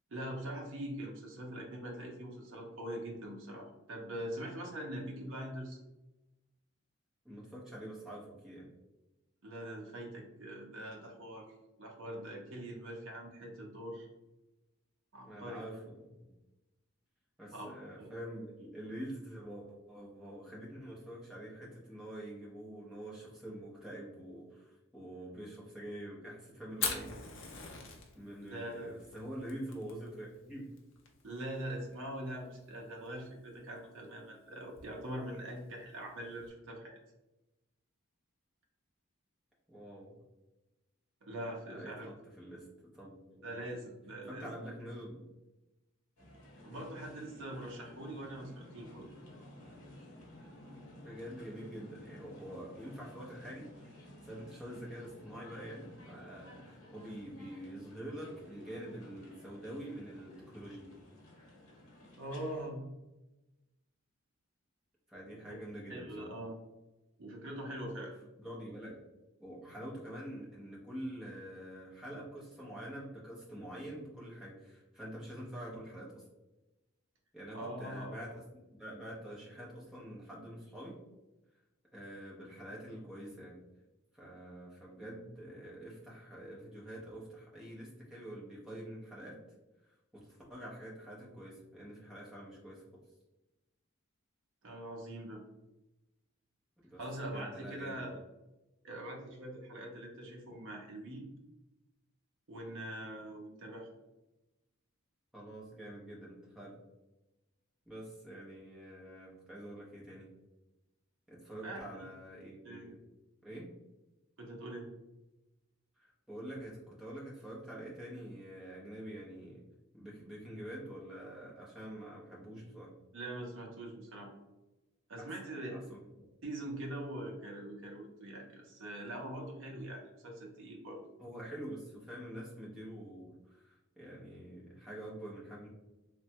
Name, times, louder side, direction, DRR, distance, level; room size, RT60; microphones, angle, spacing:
voice 1, 0.1-5.8 9.4-11.5 11.8-14.1 15.1-15.6 17.5-17.7 18.0-18.1 28.5-28.9 31.2-37.0 41.2-42.1 43.4-44.5 46.6-49.0 62.2-62.8 65.5-65.6 65.9-66.6 67.2-68.1 77.5-78.4 94.6-95.4 97.0-98.2 98.8-101.3 102.5-103.9 111.6-112.0 112.6-112.9 114.4-114.9 123.1-124.3 125.1-125.8 126.4-131.0, right 1 dB, 60° right, 0 dB, 0.5 m, -43 dB
voice 2, 7.2-8.7 15.3-16.2 17.4-27.1 28.1-30.7 39.7-40.1 41.7-42.7 42.9-43.7 44.3-45.2 51.0-60.9 65.1-66.3 68.4-69.0 69.4-76.3 77.3-81.0 81.9-83.6 84.1-89.4 89.8-93.0 96.8-98.0 105.3-106.8 107.9-110.3 111.3-112.9 113.4-113.7 116.0-119.6 119.9-122.9 125.2-125.3 125.7-126.3 131.2-135.7, right 1 dB, 5° right, -6 dB, 0.7 m, -46 dB
Fire, 26.7-36.5, left 6 dB, 60° left, 0.5 m, -44 dB
sound 1, 46.2-62.7, left 1 dB, 85° left, 0.8 m, -54 dB
3.1 x 2.1 x 2.8 m, 1.0 s
head